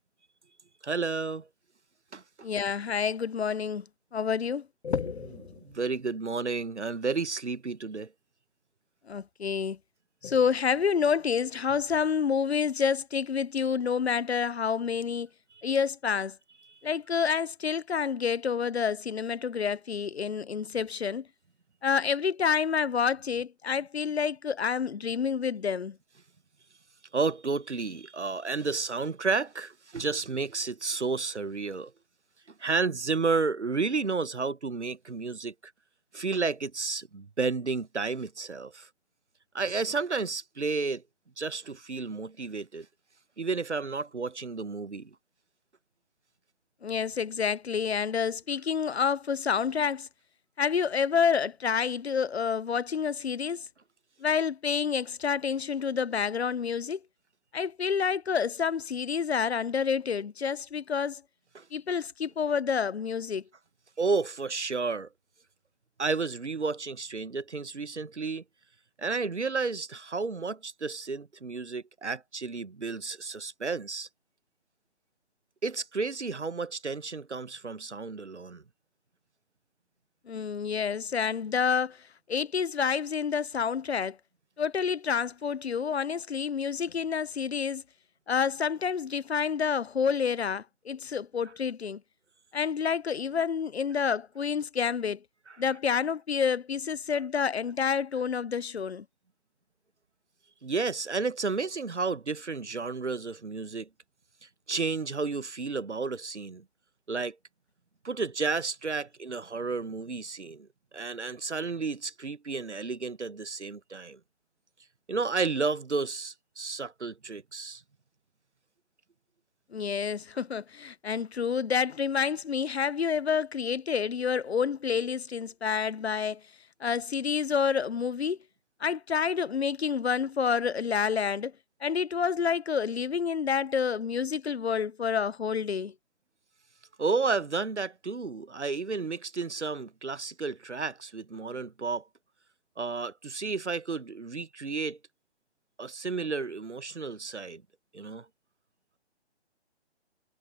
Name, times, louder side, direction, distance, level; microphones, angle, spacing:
voice 1, 0.8-1.5 2.1-2.5 5.6-8.1 27.1-31.9 32.6-35.5 36.1-38.9 39.5-41.0 41.4-42.9 43.4-45.1 61.5-61.7 64.0-65.1 66.0-68.4 69.0-74.1 75.6-78.6 95.5-95.6 97.4-97.5 100.6-103.9 104.7-106.6 107.1-107.4 108.0-110.7 110.9-114.2 115.1-117.8 137.0-142.0 142.8-145.0 145.8-147.6 147.9-148.3, right 4 dB, 85° right, 0.9 m, -32 dB
voice 2, 2.4-3.8 4.1-5.5 9.1-9.8 10.2-15.3 15.6-16.4 16.8-21.3 21.8-26.0 46.8-50.1 50.6-53.7 54.2-57.0 57.5-61.2 61.7-63.4 80.3-82.0 82.3-84.2 84.6-87.8 88.3-92.0 92.5-95.2 95.6-99.0 119.7-126.4 126.8-128.4 128.8-131.5 131.8-135.9, left 6 dB, 70° left, 0.6 m, -28 dB
figure-of-eight pair, 145°, 34 cm